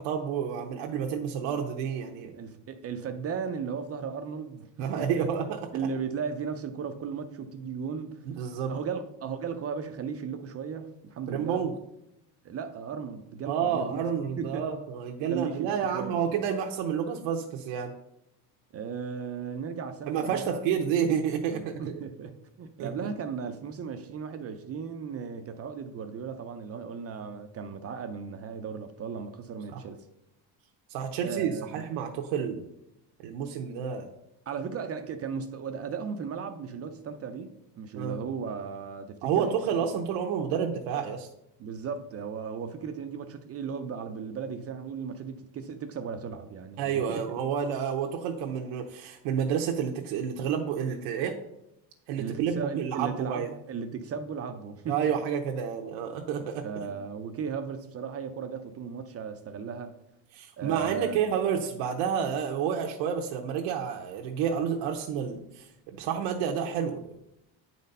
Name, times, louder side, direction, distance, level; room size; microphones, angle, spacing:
voice 1, 0.0-2.3 4.8-5.6 8.2-8.7 11.3-11.7 13.4-17.9 20.1-21.8 22.8-22.9 29.7-29.8 30.9-32.6 33.2-34.1 37.9-38.2 39.2-41.3 46.8-51.4 52.1-53.5 54.9-56.9 60.3-67.2, right 7 dB, 85° right, 0.9 m, -30 dB
voice 2, 2.3-5.3 5.7-8.2 8.7-11.6 12.4-14.1 14.4-14.7 15.3-16.2 18.7-20.6 21.5-30.0 31.2-31.9 34.5-39.5 41.6-47.3 52.2-55.1 56.4-59.9 60.6-61.2, right 6 dB, 35° right, 0.5 m, -36 dB
9.1 x 4.1 x 5.3 m
cardioid pair, 140°, 44 cm